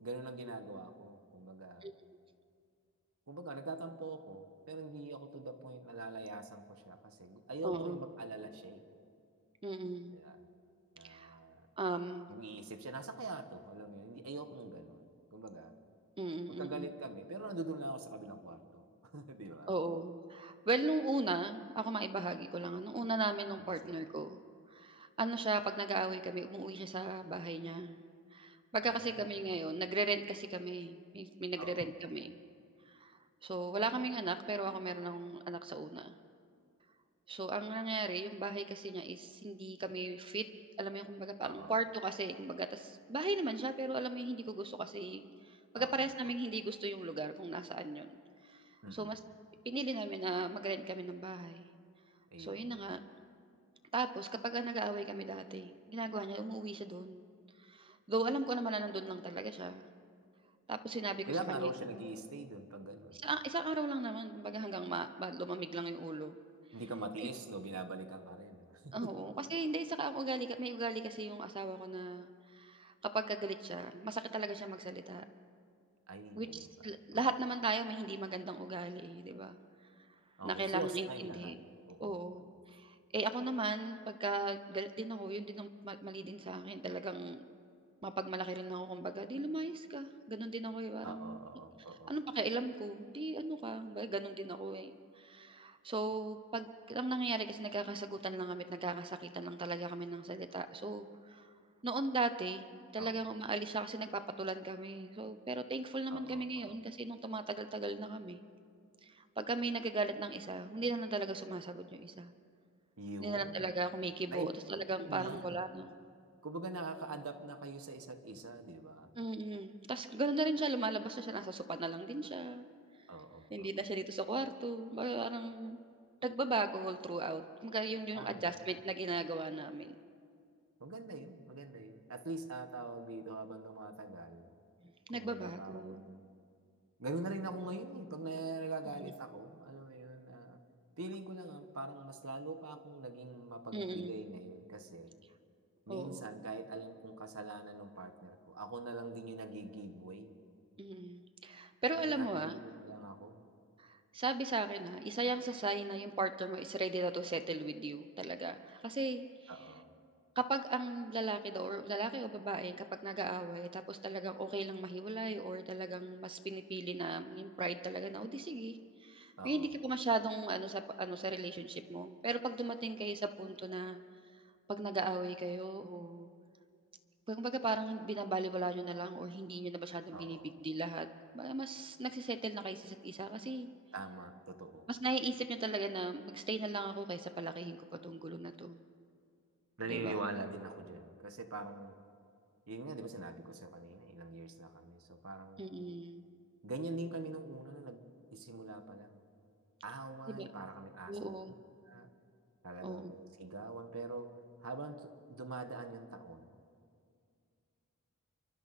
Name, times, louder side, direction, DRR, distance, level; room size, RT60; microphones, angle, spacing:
voice 1, 0.0-1.9 3.3-8.8 10.1-10.4 10.9-11.7 12.3-15.7 16.5-18.8 19.1-19.7 23.6-24.0 28.8-29.1 31.6-31.9 41.4-41.7 45.7-46.0 48.8-49.1 52.3-52.8 61.3-63.2 66.7-69.1 76.1-76.7 77.1-77.2 80.4-81.6 81.9-82.1 91.0-92.1 102.9-103.3 106.1-106.8 113.0-113.7 114.3-114.5 115.1-115.5 116.4-119.1 123.1-123.7 128.1-128.6 130.8-134.5 135.1-136.2 137.0-140.6 141.0-145.1 145.9-150.3 151.9-153.4 159.5-159.9 169.4-169.7 180.1-180.5 183.9-184.9 189.8-191.9 192.7-195.6 196.6-198.0 198.3-199.2 199.8-201.3 201.9-202.1 202.6-204.3 204.6-206.5, right 2 dB, 80° right, 8 dB, 1.4 m, -44 dB
voice 2, 7.6-8.0 9.6-10.2 11.0-11.4 11.8-12.3 16.2-16.9 19.7-24.4 24.7-28.0 28.3-32.4 32.9-33.1 33.4-36.2 37.3-40.4 40.8-48.1 48.5-48.6 48.9-49.2 49.7-51.7 52.4-53.0 53.9-57.2 57.7-59.9 60.7-61.7 63.2-66.3 67.2-67.3 68.9-72.3 72.5-75.2 76.3-76.5 76.8-79.6 80.4-81.6 82.0-87.4 88.0-91.4 92.1-101.5 101.8-108.4 109.0-112.3 113.2-115.9 119.1-122.7 123.5-125.8 126.2-130.0 135.1-136.1 138.9-139.1 143.7-144.1 145.9-146.3 150.8-152.6 153.8-159.5 160.4-174.0 174.7-176.3 177.3-181.1 181.3-183.7 184.9-187.8 188.0-188.8 189.9-190.2 195.6-196.2 200.3-200.5 201.1-201.5 202.8-203.1, right 3 dB, 25° right, 11 dB, 0.8 m, -38 dB
29.5 x 23.5 x 4.3 m, 2.3 s
head